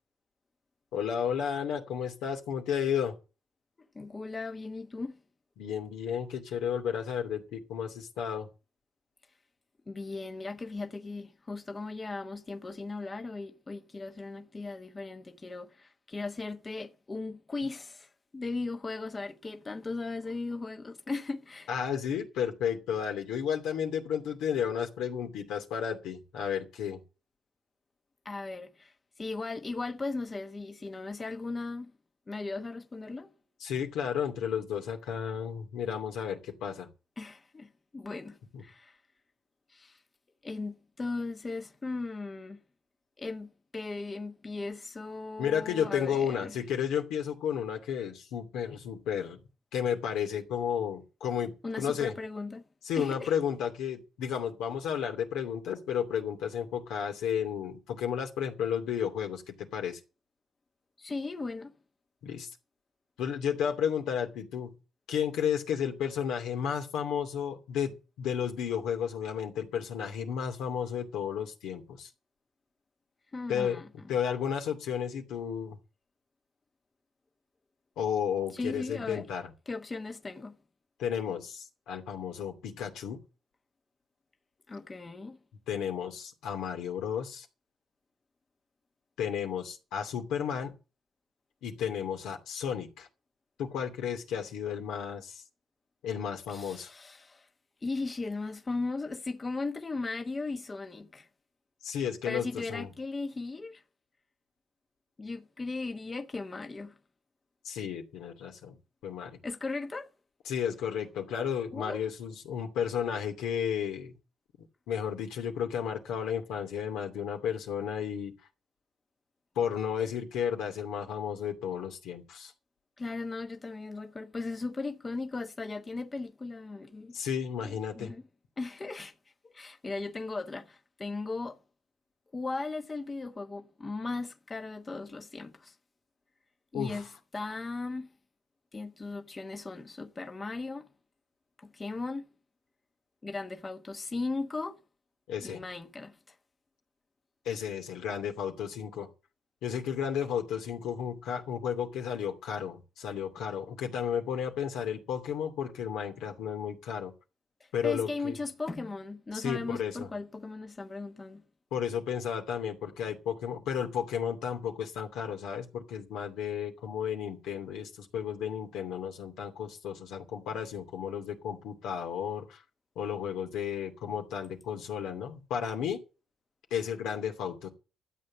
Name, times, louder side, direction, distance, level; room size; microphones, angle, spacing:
voice 1, 0.9-3.1 5.6-8.5 21.7-27.0 33.6-36.9 38.5-38.6 45.4-49.4 49.7-52.1 52.8-60.0 62.2-62.5 63.2-64.7 65.1-72.1 73.5-73.8 74.1-75.8 78.0-79.5 81.0-83.2 85.7-87.5 89.2-90.7 91.6-93.1 93.6-95.4 96.0-96.9 101.8-102.9 107.6-108.8 109.0-109.4 110.5-114.2 114.9-118.3 119.6-122.5 127.1-128.1 136.7-137.0 145.3-145.6 147.4-149.1 149.6-157.1 157.7-158.4 159.3-160.1 161.7-172.6 173.0-176.0 176.7-177.7, left 8 dB, 90° left, 2.6 m, -33 dB
voice 2, 3.9-5.2 9.9-21.7 28.2-31.9 32.3-33.3 37.2-39.0 39.7-40.0 40.4-42.6 43.2-46.6 51.6-52.6 53.0-53.3 61.0-61.7 73.3-73.9 78.5-79.3 79.7-80.6 84.7-85.4 96.5-97.5 97.8-101.3 102.3-103.8 105.2-107.0 109.4-110.1 111.7-112.0 123.0-127.2 127.6-128.2 128.6-129.1 129.4-131.6 132.3-135.8 136.7-138.1 138.7-140.9 141.6-142.2 143.2-144.8 145.4-146.3 157.6-161.4, left 3 dB, 25° left, 1.1 m, -37 dB
13.0 x 7.8 x 7.5 m
cardioid pair, 90°, 0 cm